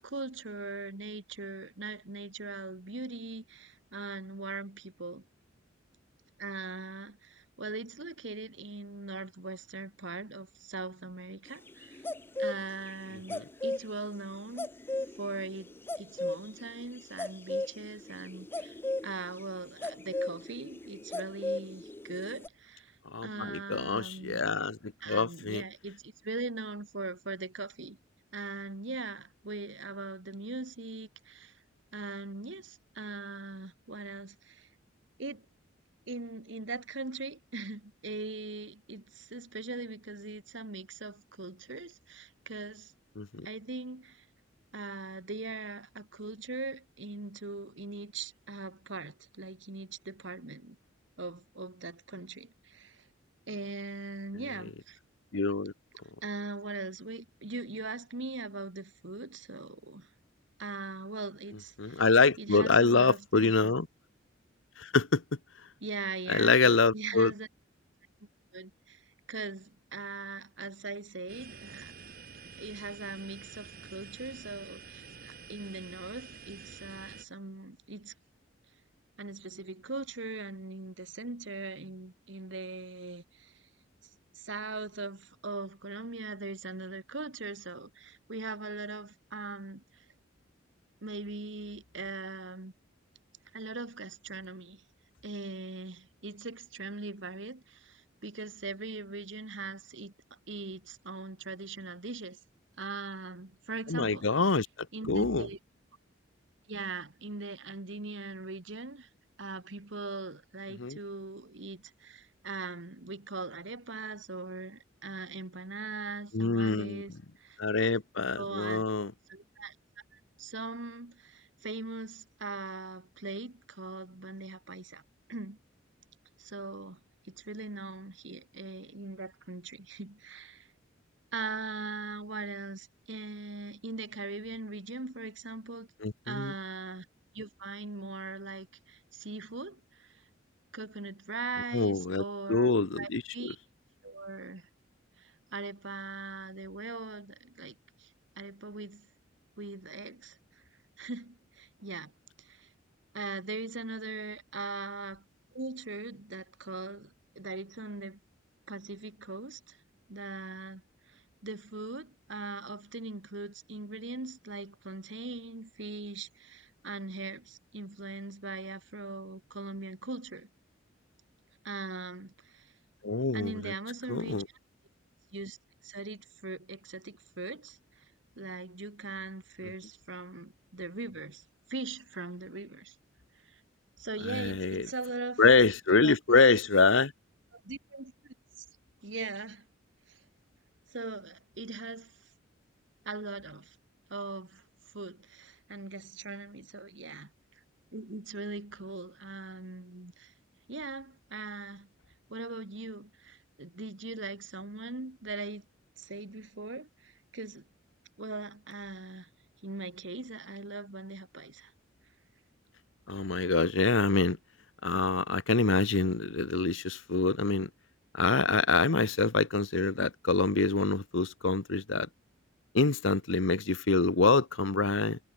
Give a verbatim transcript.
culture, nature, na- natural beauty, and warm people. Uh, well, it's located in northwestern part of South America, and it's well known for it, its mountains and beaches and uh, well, uh, the coffee. It's really good. Oh my gosh, Um, yes, the and coffee. yeah, it's it's really known for for the coffee. And yeah, we about the music. And yes, uh, what else? It in in that country, eh, it's especially because it's a mix of cultures. Because Mhm. I think uh, they are a culture into in each uh, part, like in each department of of that country. And yeah, Okay, beautiful. uh, what else? We you you asked me about the food, so uh, well, it's Mhm. I like it food. has I a lot love of food, you things. know. Yeah, I yeah, like a lot of it food. has a good because uh, as I said, uh, it has a mix of culture. So in the north, it's uh, some it's an specific culture, and in the center, in in the s- south of of Colombia, there's another culture. So we have a lot of um maybe um a lot of gastronomy. Uh, it's extremely varied because every region has it, its own traditional dishes. Um, for Oh my example, gosh, that's in cool. the yeah, in the Andean region, uh, people like Mhm. to eat um we call arepas or uh, empanadas, Mm, tamales, arepas, so on. wow. So some famous uh plate called bandeja paisa. So it's really known here uh, in that country. Uh, what else? Uh, in the Caribbean region, for example, Mhm. uh, you find more like seafood, coconut rice, Oh, that's or cool, fried delicious. fish, or arepa de huevo, th- like arepa with with eggs. Yeah. Uh, there is another uh, culture that called that it's on the Pacific coast. That the food uh, often includes ingredients like plantain, fish, and herbs influenced by Afro-Colombian culture. Um, and Oh, in the that's Amazon cool. region, it's used exotic fruit, exotic fruits like you can fish Mhm. from the rivers, fish from the rivers. So yeah, it's Eh, it's a lot of fresh, really fresh, right? different fruits. Yeah. So it has a lot of of food and gastronomy. So yeah, it- it's really cool. Um, yeah. Uh, what about you? Did you like someone that I said before? Because well, uh, in my case, I I love bandeja paisa. Oh my gosh, yeah. I mean, uh, I can imagine the, the delicious food. I mean, I, I, I myself, I consider that Colombia is one of those countries that instantly makes you feel welcome, right?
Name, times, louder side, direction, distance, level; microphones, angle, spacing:
voice 1, 0.0-5.2 6.4-12.1 12.4-14.7 15.2-18.8 19.0-23.0 23.2-24.5 25.0-28.0 28.3-31.6 31.9-34.7 35.2-35.5 36.1-42.9 43.4-44.3 44.7-50.8 51.2-53.1 53.5-55.0 56.2-60.1 60.6-62.0 62.4-63.7 65.8-67.5 68.5-69.0 69.3-71.9 72.6-78.1 79.2-83.6 84.4-90.1 91.0-92.7 93.5-94.8 95.2-100.1 100.5-102.4 102.8-104.3 104.9-105.6 106.7-109.1 109.4-117.9 118.4-118.8 119.3-119.8 120.1-125.0 125.3-125.6 126.4-130.7 131.3-135.9 136.3-137.1 137.3-140.2 140.7-143.6 144.0-144.6 145.2-148.1 148.4-149.1 149.6-150.4 151.0-152.1 152.4-152.7 153.1-155.3 155.5-158.2 158.7-159.8 160.1-160.8 161.1-170.5 171.6-172.7 173.3-174.4 175.3-175.6 175.8-178.0 178.4-181.4 181.7-183.0 183.4-183.6 184.0-185.4 186.0-186.2 187.5-188.7 189.0-189.7 190.1-190.2 190.9-192.1 193.0-193.8 194.1-194.6 194.9-197.3 197.9-200.3 200.7-201.9 202.3-205.7 206.0-207.7 208.2-209.3 209.6-211.7, right 3 dB, 65° right, 1.8 m, -40 dB
sound 1, 11.7-13.8 14.2-14.3 14.6-22.5, left 2 dB, 10° left, 0.4 m, -36 dB
voice 2, 23.0-25.6 43.2-43.5 55.3-55.7 61.8-63.9 64.8-65.2 66.3-67.3 103.9-104.7 105.1-105.5 110.8-111.0 116.3-117.0 117.6-119.1 136.0-136.5 141.7-143.5 173.0-173.7 174.1-174.5 184.2-184.9 185.4-187.1 213.1-214.4 214.8-217.7 218.1-222.1 222.7-225.2, left 4 dB, 80° left, 1.1 m, -26 dB
sound 2, 71.3-77.3, right 5 dB, 50° right, 2.2 m, -49 dB
head